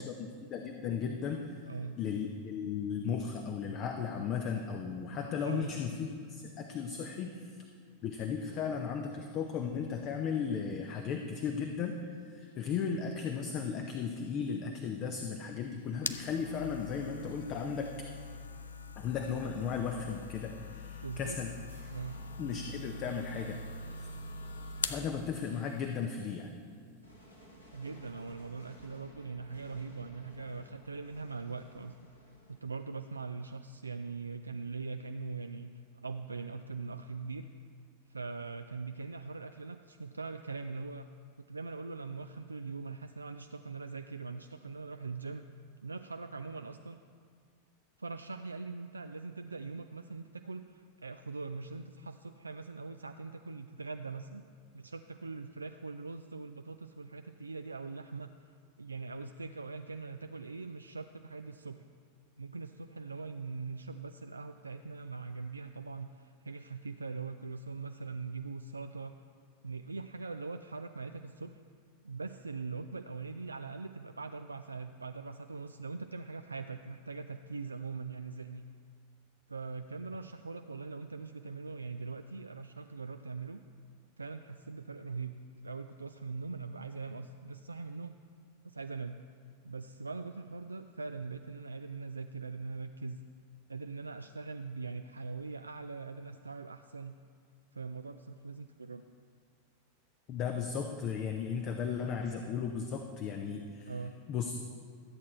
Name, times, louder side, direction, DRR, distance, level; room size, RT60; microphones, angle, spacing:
voice 1, 0.0-1.6 2.0-7.6 8.0-18.1 19.0-21.5 22.4-23.6 24.0-24.1 24.8-26.5 100.3-103.9 104.3-104.8, left 6 dB, 35° left, 4 dB, 0.7 m, -36 dB
voice 2, 1.7-2.0 5.4-5.7 21.0-21.4 21.9-22.2 27.7-32.1 32.5-37.5 38.1-41.1 41.4-45.4 45.8-47.0 48.0-54.4 54.7-58.5 58.8-61.8 62.4-69.1 69.6-71.6 72.0-78.6 79.5-83.6 84.2-88.1 88.6-89.2 89.6-93.2 93.7-97.2 97.7-99.0 103.9-104.2, right 4 dB, 80° right, 7 dB, 0.3 m, -42 dB
sound 1, 15.5-25.1, left 4 dB, 70° left, 0.5 m, -43 dB
sound 2, 21.7-33.5, equal, 90° left, 2.4 m, -57 dB
13.0 x 8.5 x 4.3 m, 2.1 s
figure-of-eight pair, 90°, 0 cm